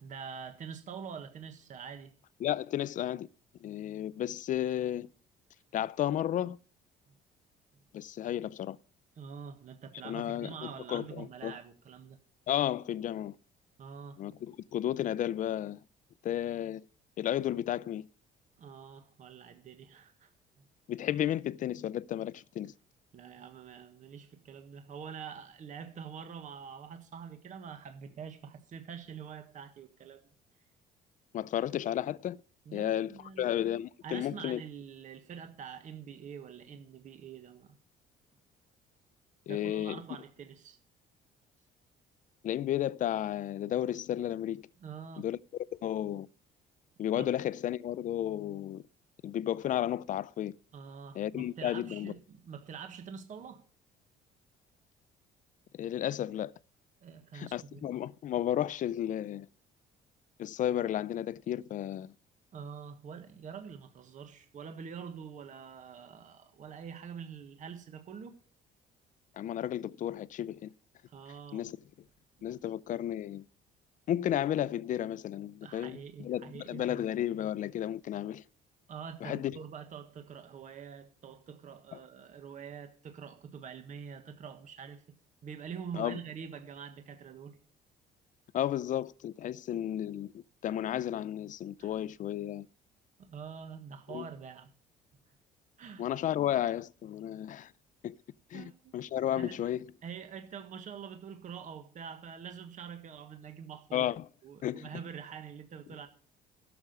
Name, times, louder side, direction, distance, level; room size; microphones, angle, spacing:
voice 1, 0.0-2.1 9.2-12.2 13.8-14.3 18.6-20.3 23.1-30.3 32.6-33.5 34.0-37.8 39.5-40.8 44.8-45.3 47.1-47.4 50.7-53.6 57.0-57.9 62.5-68.4 71.1-71.7 72.4-72.6 75.6-77.1 78.9-85.0 85.4-87.6 89.7-89.8 91.8-92.0 93.2-94.7 95.8-96.1 98.5-98.9 99.4-99.7 100.0-104.1 104.4-106.1, right 7 dB, 45° right, 1.5 m, -45 dB
voice 2, 2.4-3.3 3.6-5.1 5.7-6.6 7.9-8.8 10.0-11.5 12.5-13.3 14.2-15.8 16.2-16.8 17.2-18.0 20.9-22.7 31.3-32.4 32.7-34.6 39.5-40.0 42.4-44.6 45.2-45.4 45.7-46.3 47.0-48.8 49.2-50.5 51.1-52.1 55.7-56.5 57.3-59.5 60.4-62.1 69.4-70.7 71.5-71.8 72.4-73.4 74.1-78.4 79.2-79.5 85.9-86.2 88.5-90.3 90.6-92.7 94.1-94.3 96.0-97.7 98.0-98.1 98.5-99.9 103.9-104.3 104.6-104.9, left 11 dB, 50° left, 0.5 m, -33 dB
12.0 x 7.1 x 6.5 m
cardioid pair, 110°, 17 cm